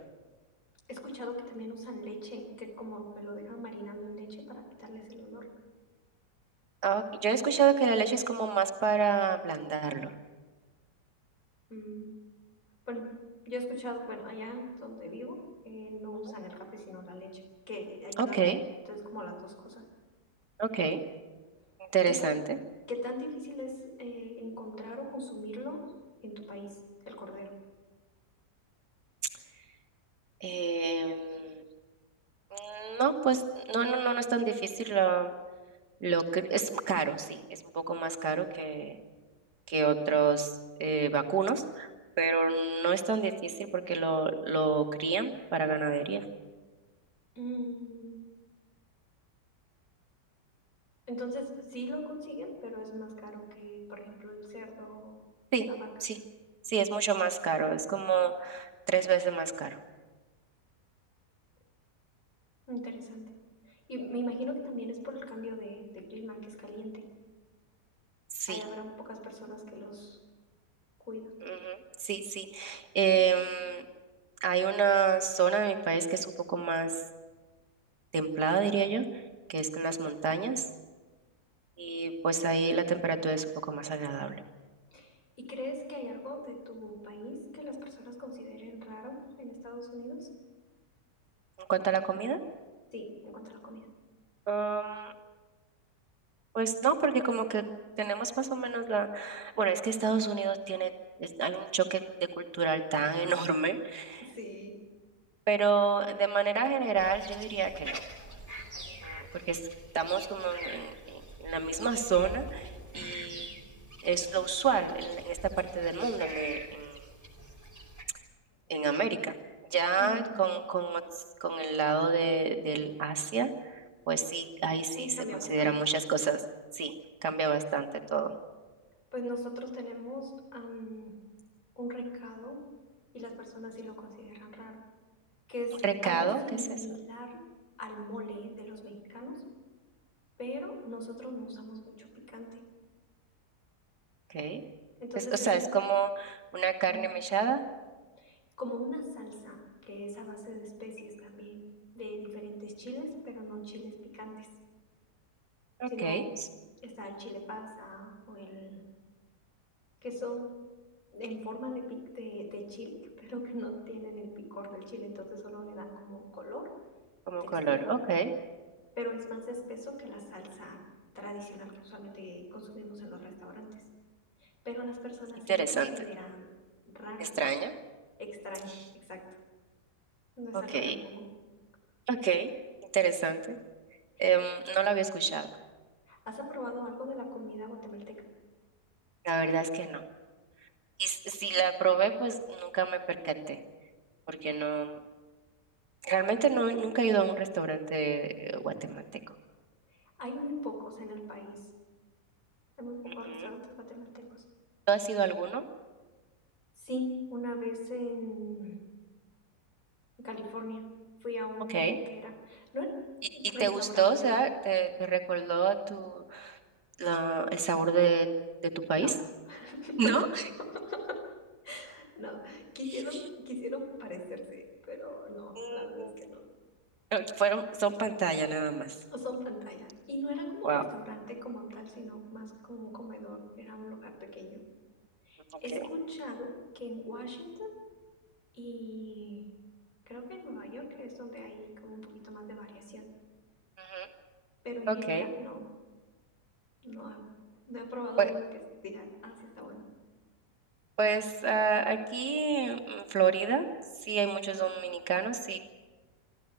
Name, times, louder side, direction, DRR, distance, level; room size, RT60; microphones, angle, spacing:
voice 1, 0.9-5.5 11.7-12.2 12.9-13.1 13.5-15.4 15.6-17.4 17.7-18.4 18.9-19.8 22.1-22.3 22.9-25.8 26.2-26.7 27.1-27.5 47.4-48.2 51.1-55.3 55.7-55.9 62.7-63.2 63.7-67.1 68.5-70.2 71.1-71.3 84.9-90.3 92.9-93.9 104.2-104.8 120.0-120.4 125.0-125.7 129.1-131.1 131.8-132.6 133.1-134.8 135.5-137.4 137.8-139.4 140.4-142.6 145.0-145.7 146.9-147.1 148.2-151.6 151.9-154.5 155.9-156.3 156.8-158.8 160.0-160.5 161.1-166.7 167.4-167.9 169.0-170.8 171.1-173.7 174.4-176.5 176.9-177.3 178.2-178.7 179.1-179.2 180.4-181.3 184.2-184.3 186.1-188.2 200.2-201.6 202.8-204.3 206.8-208.8 210.2-210.8 211.2-212.9 213.3-214.4 219.0-219.1 219.5-220.3 220.6-221.2 221.6-226.4 229.1-234.6 235.2-237.8 238.5-239.4 240.1-243.1 244.6-245.7 246.8-247.3 247.7-248.5 248.8-249.9, equal, 50° left, 3 dB, 4.6 m, -40 dB
voice 2, 6.8-10.1 18.2-18.6 20.6-21.0 21.8-22.4 30.4-31.6 32.5-35.3 36.0-37.4 37.7-38.9 39.7-40.5 40.8-41.9 42.2-46.2 55.5-55.7 56.0-56.2 56.7-59.8 68.4-68.6 71.4-73.8 74.4-76.9 78.1-79.2 79.5-80.6 81.8-84.4 91.7-92.4 94.5-95.1 96.5-97.6 98.0-100.9 101.2-102.0 102.5-104.2 105.5-108.0 109.0-109.6 109.9-113.5 114.0-117.0 118.7-119.3 119.7-121.0 121.4-125.1 125.5-126.4 126.8-127.0 127.2-128.3 135.8-136.4 144.3-144.6 145.3-147.6 155.8-156.2 167.3-168.3 175.5-175.9 177.2-177.7 180.5-181.0 182.1-182.5 182.9-183.6 184.2-185.5 189.2-190.0 191.0-193.6 194.3-195.0 196.0-199.0 203.3-203.5 204.9-205.6 211.7-212.0 213.6-216.6 217.0-218.3 218.9-219.1 220.0-220.3 225.6-226.1 227.1-229.0 230.6-230.8 235.5-235.8 243.8-244.1 244.9-245.3 248.2-248.3 251.0-253.7 254.0-255.6, right 6 dB, 70° right, 6 dB, 2.0 m, -29 dB
sound 1, 107.0-118.0, right 1 dB, 10° right, 3.0 m, -44 dB
26.0 x 13.5 x 9.2 m, 1.2 s
omnidirectional pair, 1.8 m